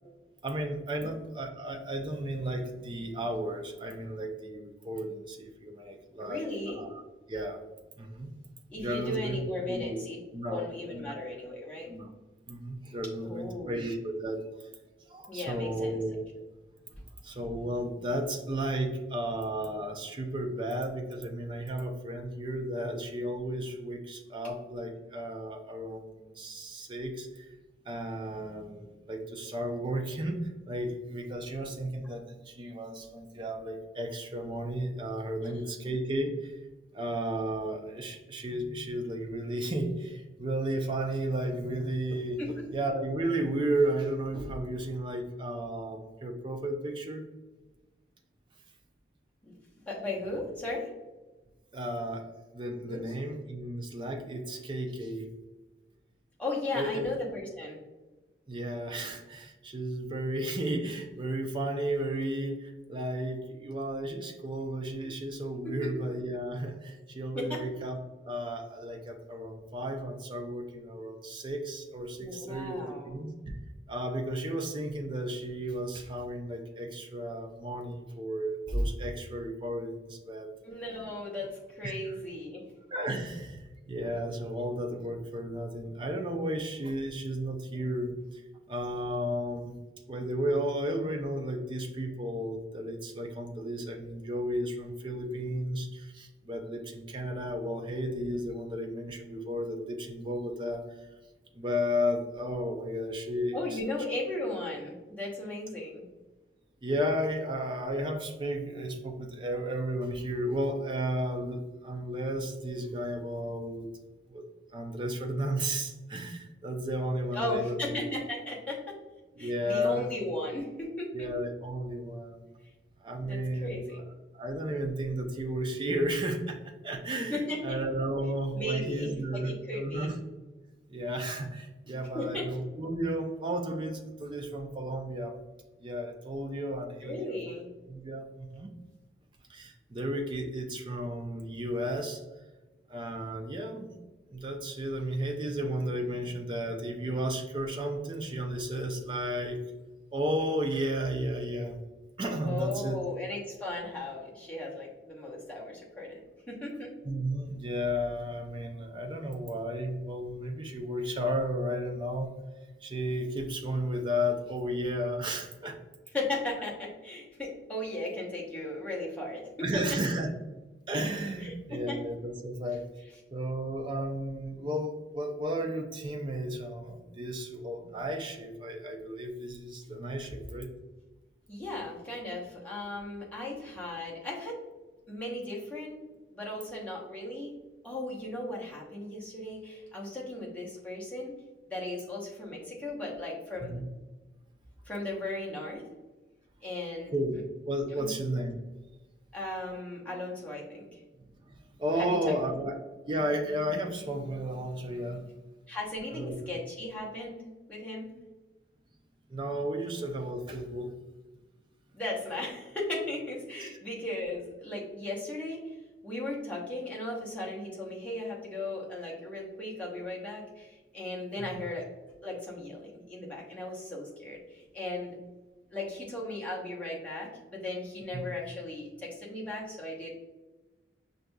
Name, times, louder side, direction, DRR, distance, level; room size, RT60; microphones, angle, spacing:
voice 1, 0.4-6.5 6.8-7.0 7.3-7.6 8.0-8.3 8.8-9.4 9.7-10.0 10.3-11.1 11.9-12.1 12.5-14.4 15.1-16.2 17.2-27.5 27.9-36.6 36.9-42.4 42.7-47.2 51.7-55.2 56.7-57.1 58.5-68.0 68.3-73.6 73.9-80.5 81.8-82.2 82.9-88.4 88.7-89.7 90.1-100.9 101.5-103.8 106.8-113.9 114.3-114.4 114.7-118.0 119.4-120.0 121.1-122.4 123.0-123.8 124.3-126.6 126.8-130.1 130.9-135.4 135.8-137.4 137.9-138.7 139.5-142.2 142.9-143.9 144.3-149.6 150.1-151.8 152.2-153.0 157.0-162.3 162.8-165.8 169.6-170.3 170.9-172.8 173.3-180.7 193.6-193.9 197.1-197.4 197.7-198.5 201.5-202.8 203.1-205.2 206.1-206.3 209.3-210.9 213.6-213.7 221.4-221.5 228.1-228.3, equal, 25° right, 3 dB, 0.5 m, -33 dB
voice 2, 6.2-6.8 8.7-10.2 10.5-11.9 13.2-13.8 15.3-16.0 35.4-35.9 42.4-42.7 49.4-49.5 49.9-50.9 52.9-53.0 56.4-57.8 65.6-65.9 67.3-67.6 72.2-73.1 80.6-82.6 103.5-106.0 117.3-119.0 119.4-121.3 123.2-124.0 127.3-127.8 128.5-130.1 132.1-132.5 137.0-137.7 152.4-156.9 166.1-169.8 171.4-172.0 181.5-184.6 185.1-186.0 186.3-187.5 187.8-191.3 191.7-193.8 194.8-195.8 196.6-197.1 197.9-198.1 199.3-201.0 202.0-202.6 205.7-208.1 211.9-215.8 216.0-221.8 222.2-225.2 225.7-230.1, left 2 dB, 10° left, -5 dB, 0.9 m, -36 dB
6.1 x 2.6 x 2.3 m, 1.2 s
head